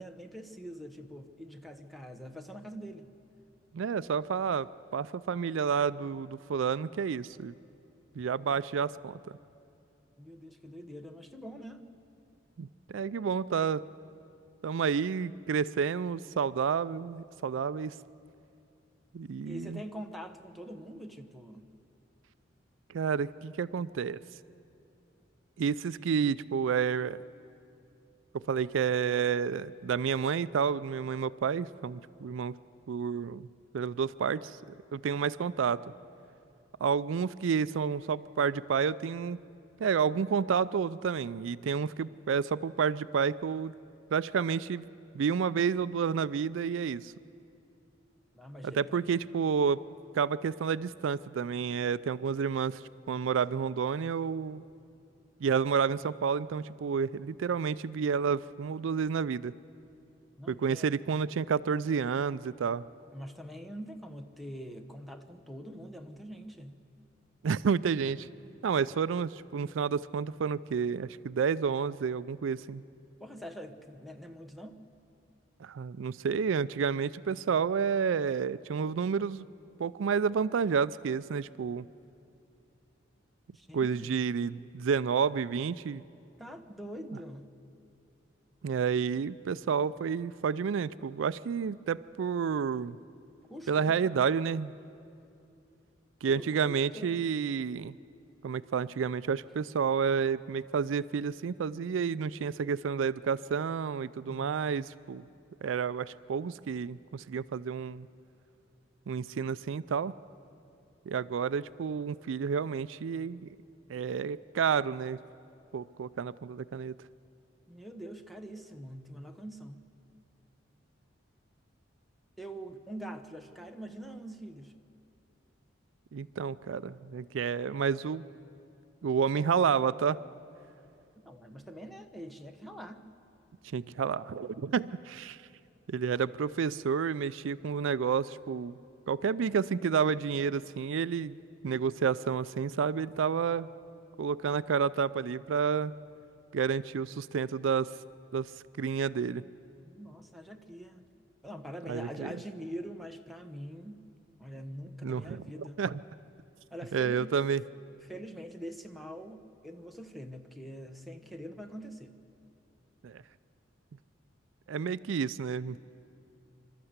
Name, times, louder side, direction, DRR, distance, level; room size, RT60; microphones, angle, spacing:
voice 1, 0.0-3.1 10.2-11.9 19.4-21.7 48.3-49.0 60.4-60.9 63.1-66.8 73.2-74.8 83.5-84.3 86.4-87.5 93.5-94.0 96.3-97.2 104.3-104.7 117.7-119.8 122.4-124.7 131.2-133.1 149.8-151.1 151.4-154.0 154.4-155.8 156.7-157.4 158.0-162.2, equal, ahead, 5 dB, 0.9 m, -44 dB
voice 2, 3.7-4.7 4.9-7.5 8.2-9.2 12.6-13.8 14.6-17.9 19.1-19.8 22.9-24.2 25.6-27.2 28.3-32.5 32.9-33.5 33.7-34.6 34.9-35.8 36.8-39.4 39.8-43.7 44.1-44.8 45.1-47.1 48.6-49.8 50.1-52.8 53.1-54.6 55.4-59.5 60.5-62.8 67.4-68.3 68.6-72.8 75.6-79.4 79.8-81.9 83.7-86.0 88.6-93.0 93.7-94.7 96.2-98.0 98.4-105.3 105.6-108.1 109.1-110.1 111.1-113.5 113.9-115.2 115.7-116.9 126.1-128.2 129.0-130.2 133.7-135.4 135.9-138.8 139.1-141.4 141.6-143.7 144.2-145.9 146.5-147.9 148.3-148.5 148.8-149.4 151.9-152.3 155.0-156.0 156.9-157.6 163.0-163.2 164.7-165.8, right 6 dB, 85° right, 17 dB, 0.4 m, -30 dB
26.0 x 12.5 x 8.1 m, 2.6 s
head